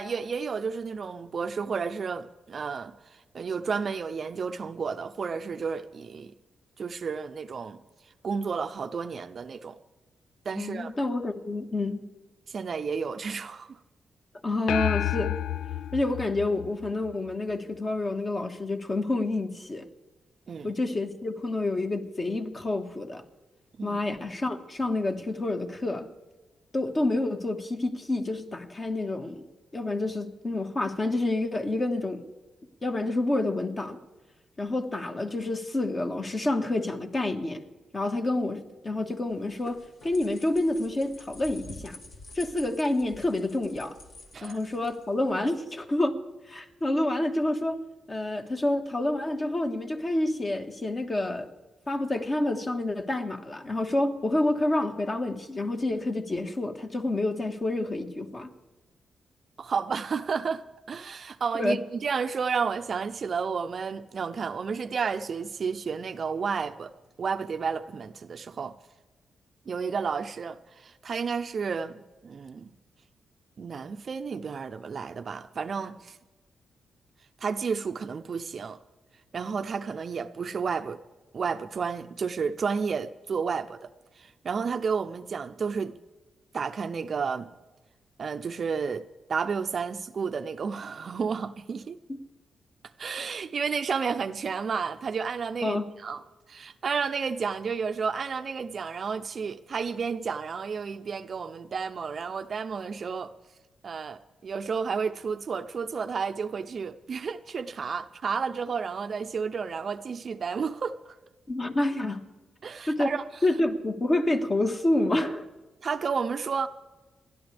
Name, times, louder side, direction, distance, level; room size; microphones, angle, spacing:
voice 1, 0.0-6.3 6.8-7.8 8.2-9.8 10.4-10.9 12.5-13.8 20.5-20.7 23.8-24.0 44.3-44.6 59.6-66.9 67.2-68.8 69.7-72.7 73.6-76.2 77.4-78.8 79.3-81.0 81.3-83.9 84.2-86.0 86.5-87.5 88.2-92.0 93.0-103.3 103.8-111.0 112.6-113.2 115.8-116.7, right 5 dB, 50° right, 0.6 m, -31 dB
voice 2, 10.6-12.0 14.4-15.4 15.9-19.8 20.6-23.2 23.8-26.1 26.7-29.4 29.7-32.2 32.8-34.0 34.6-37.6 37.9-42.0 42.3-43.9 44.4-46.2 46.5-47.8 48.1-51.5 51.9-58.5 61.6-61.8 95.6-95.9 111.5-112.2 112.9-113.1 113.4-115.5, left 2 dB, 30° left, 1.5 m, -28 dB
sound 1, 14.7-17.3, left 11 dB, 85° left, 0.4 m, -30 dB
sound 2, 39.3-45.3, left 2 dB, 65° left, 2.4 m, -48 dB
29.5 x 11.0 x 3.4 m
cardioid pair, 110°, 0 cm